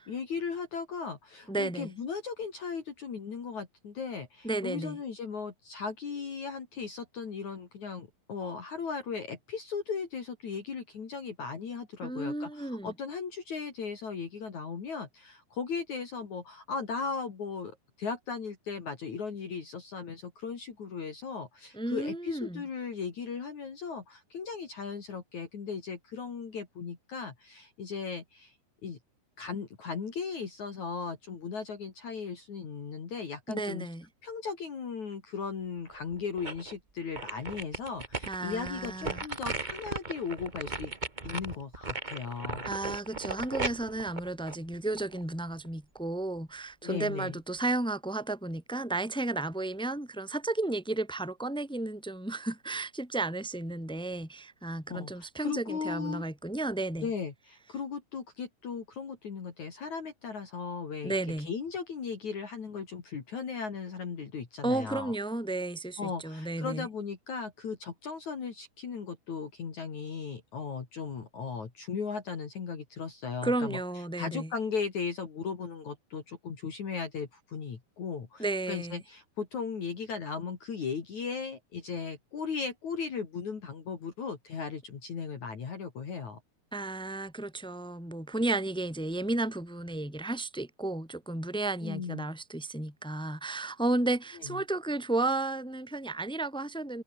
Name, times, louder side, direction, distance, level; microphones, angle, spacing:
voice 1, 0.1-28.5 28.8-29.0 29.4-33.9 34.2-40.9 41.2-42.7 46.8-47.4 54.9-56.2 57.0-65.1 66.0-73.8 74.2-86.4 91.8-92.3 94.4-94.6, left 5 dB, 45° left, 4.2 m, -37 dB
voice 2, 1.5-1.9 4.4-5.0 12.0-12.9 21.7-22.6 33.5-34.0 38.2-39.3 42.6-57.1 61.0-61.5 64.6-66.9 73.4-74.5 78.4-79.0 86.7-97.0, right 2 dB, ahead, 1.2 m, -33 dB
sound 1, 35.9-36.7 37.2-45.2 45.6-45.7, right 3 dB, 50° right, 0.5 m, -37 dB
omnidirectional pair, 4.7 m